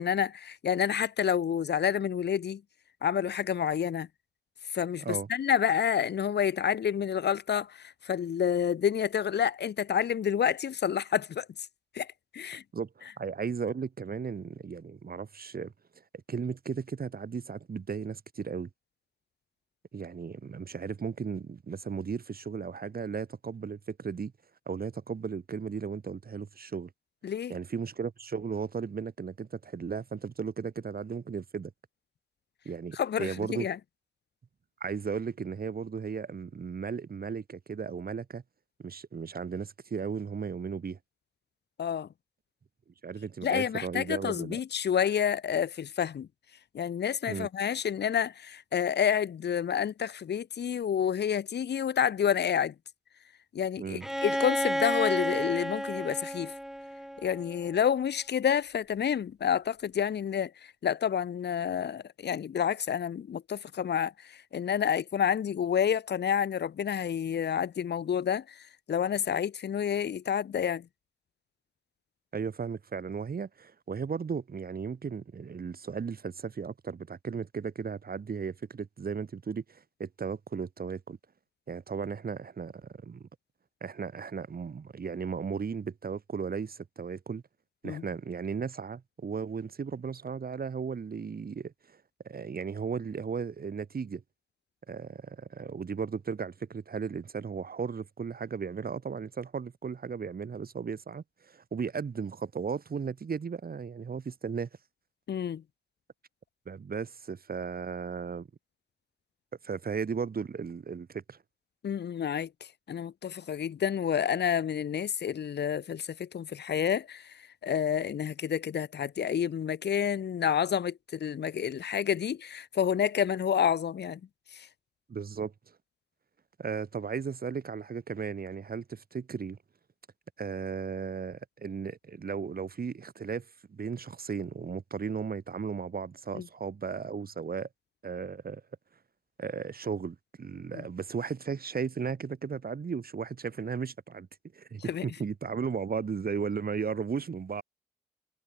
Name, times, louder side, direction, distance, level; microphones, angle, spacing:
voice 1, 0.0-2.6 3.0-4.1 4.7-11.4 11.9-12.1 12.3-12.6 27.2-27.5 32.9-33.8 41.8-42.1 43.4-46.3 46.7-52.7 53.5-56.5 57.2-70.9 87.8-88.0 105.3-105.6 111.8-112.5 112.9-117.3 117.6-124.2 124.5-124.7 136.3-136.4 140.7-140.9 144.9-145.0, left 8 dB, 75° left, 1.7 m, -29 dB
voice 2, 12.7-15.7 16.3-18.7 19.9-24.3 24.7-26.9 27.5-31.7 32.6-33.7 34.8-38.4 38.8-41.0 43.0-44.6 47.3-47.5 53.8-54.1 72.3-81.2 81.7-83.3 83.8-87.4 87.8-92.0 92.2-94.2 94.9-104.7 106.7-108.5 109.6-111.4 125.1-125.8 126.6-129.6 130.4-137.7 138.0-138.6 139.4-144.3 144.5-147.6, right 6 dB, 60° right, 6.0 m, -35 dB
Bowed string instrument, 54.0-57.8, equal, ahead, 1.6 m, -31 dB
cardioid pair, 75°, 18 cm